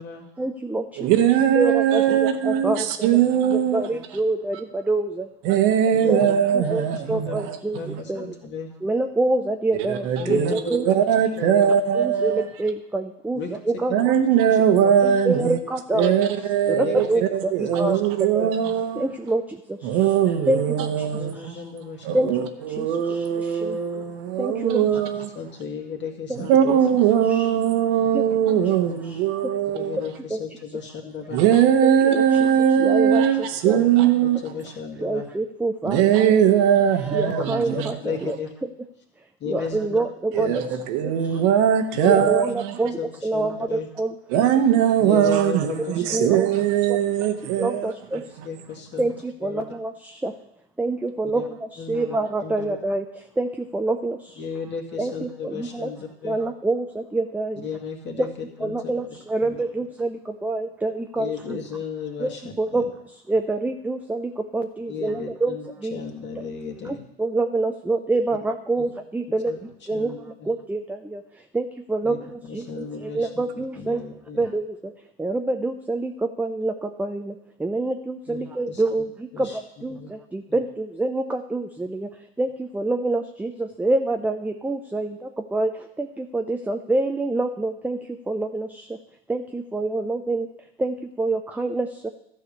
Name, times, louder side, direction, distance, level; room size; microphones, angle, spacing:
voice 1, 0.4-1.1 1.5-3.2 3.5-5.3 6.0-6.2 6.5-8.3 8.8-10.8 11.9-14.1 15.0-16.3 16.7-18.0 18.3-18.5 19.0-20.0 20.5-21.1 21.4-21.6 22.1-22.3 22.7-23.8 24.4-24.8 26.3-26.7 27.3-27.5 28.1-28.2 29.0-29.2 30.3-30.4 31.8-32.5 32.8-33.2 33.6-33.9 35.0-36.0 37.1-37.9 38.2-38.4 39.5-40.5 41.3-41.4 42.0-44.1 46.1-46.5 46.9-47.0 47.6-48.2 49.0-50.3 50.8-53.1 53.4-54.4 55.0-55.9 56.2-57.7 58.2-58.3 58.6-61.6 62.2-62.3 62.6-62.8 63.3-65.5 65.8-66.0 66.4-66.5 66.8-71.2 71.5-74.0 74.3-74.9 75.2-82.1 82.4-89.0 89.3-90.5 90.8-92.1, right 2 dB, 5° right, 0.5 m, -26 dB
voice 2, 1.0-3.9 5.4-7.6 7.8-8.0 9.9-10.5 10.8-12.5 13.9-15.6 15.9-19.0 19.8-21.5 22.0-25.3 26.4-30.0 31.3-34.4 35.8-38.2 40.3-42.7 44.3-47.9 48.4-48.5, right 9 dB, 60° right, 1.2 m, -20 dB
voice 3, 6.0-6.3 6.7-6.8 7.1-8.7 10.2-11.0 11.4-11.7 13.3-13.5 16.7-17.2 17.9-18.0 18.4-18.5 21.1-22.4 25.3-26.8 28.0-28.1 29.7-31.4 33.7-33.9 34.2-35.3 37.7-38.5 39.4-40.0 40.4-40.5 41.9-42.3 42.8-43.9 45.0-46.4 48.1-49.1 49.4-49.7 51.3-51.4 51.8-52.8 54.4-56.4 57.6-58.3 58.6-58.9 59.4-59.6 61.2-62.9 64.9-67.0 68.8-68.9 69.5-69.6 69.9-70.5 72.0-72.2 72.5-74.4 78.3-78.8 79.3-79.6 79.9-80.1 80.5-80.6, left 6 dB, 35° left, 2.1 m, -35 dB
12.5 x 4.9 x 6.9 m
hypercardioid pair, 85°, 30 cm